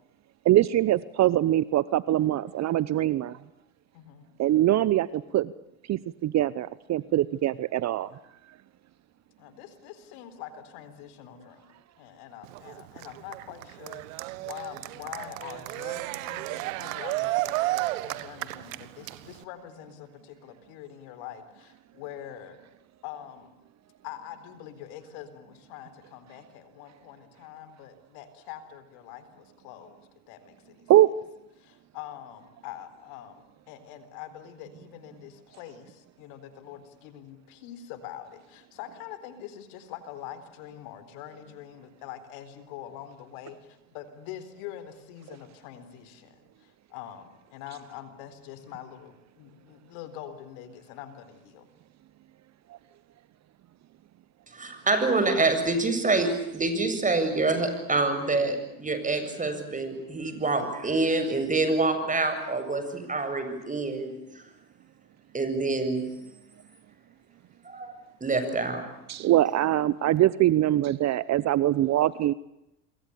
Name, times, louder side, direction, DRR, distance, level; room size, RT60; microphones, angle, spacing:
voice 1, 0.4-3.4 4.4-5.5 5.8-8.1 30.9-31.1 45.3-45.4 52.7-52.8 69.1-72.3, right 14 dB, 45° right, 18 dB, 0.9 m, -23 dB
voice 2, 3.9-4.3 9.4-11.7 12.0-14.0 14.4-22.6 23.0-23.5 24.0-30.0 30.3-30.9 31.6-43.6 43.9-46.3 46.9-51.6, left 11 dB, 70° left, 12 dB, 4.2 m, -44 dB
Cheering, 12.4-19.4, right 18 dB, 75° right, 1.6 m, -33 dB
voice 3, 54.5-64.1 65.3-66.1 67.7-67.9 68.2-68.8, right 3 dB, 20° right, 8 dB, 7.6 m, -26 dB
27.5 x 23.0 x 8.5 m, 0.87 s
hypercardioid pair, 90°, 40 cm